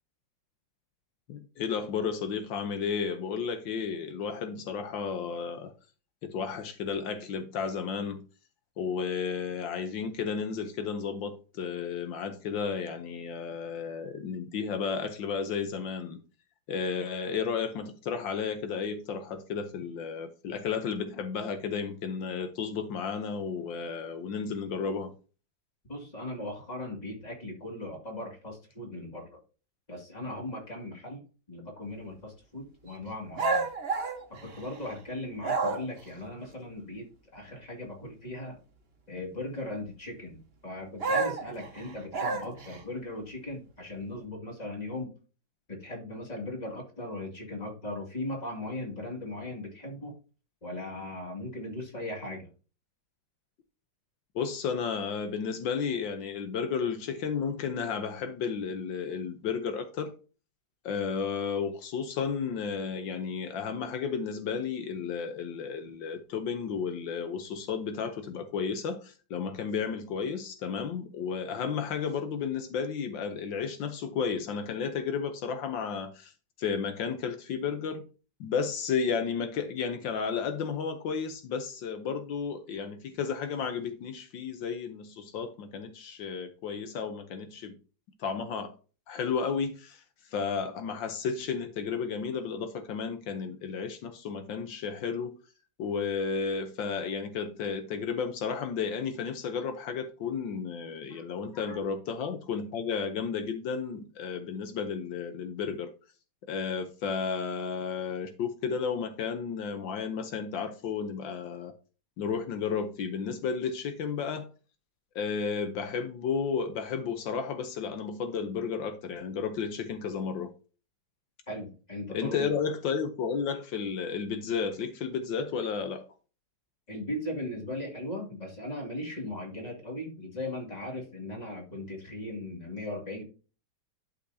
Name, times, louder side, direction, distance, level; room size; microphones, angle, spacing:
voice 1, 1.3-5.7 6.2-8.2 8.8-16.2 16.7-25.1 54.3-60.1 60.8-76.3 76.6-78.0 78.4-87.8 88.2-88.7 89.1-90.0 90.3-95.3 95.8-105.9 106.5-111.7 112.2-114.5 115.1-120.5 122.1-126.0, left 6 dB, 80° left, 1.6 m, -33 dB
voice 2, 25.9-29.3 29.9-31.2 31.5-33.7 34.4-38.6 39.1-45.1 45.7-50.2 50.6-52.5 101.1-101.2 101.5-101.8 121.5-122.5 126.9-133.2, left 1 dB, 20° left, 2.3 m, -38 dB
sound 1, 33.4-35.0 35.4-36.1 41.0-42.8, right 4 dB, 35° right, 1.3 m, -30 dB
12.0 x 5.7 x 2.7 m
omnidirectional pair, 2.0 m